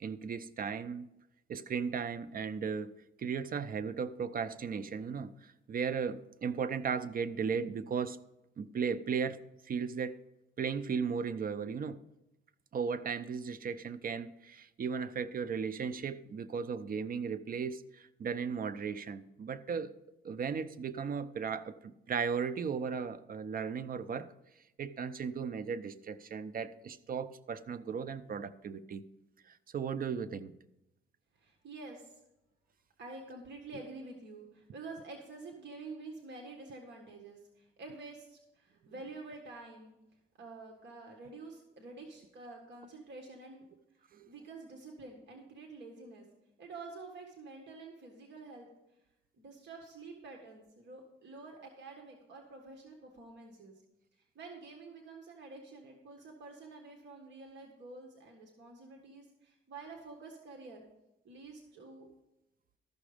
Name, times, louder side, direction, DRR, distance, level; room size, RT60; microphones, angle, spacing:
voice 1, 0.0-1.1 1.5-2.9 3.2-8.2 8.6-10.2 10.6-12.0 12.7-20.0 20.2-24.3 24.8-29.1 29.5-30.5 44.1-44.3, right 6 dB, 45° right, 14 dB, 0.6 m, -36 dB
voice 2, 31.3-32.2 33.0-40.0 40.4-43.7 43.9-46.2 46.6-48.7 49.4-53.8 54.1-60.8 61.2-62.1, right 3 dB, 65° right, 2 dB, 1.6 m, -48 dB
13.5 x 6.0 x 5.0 m, 0.93 s
cardioid pair, 90°, 20 cm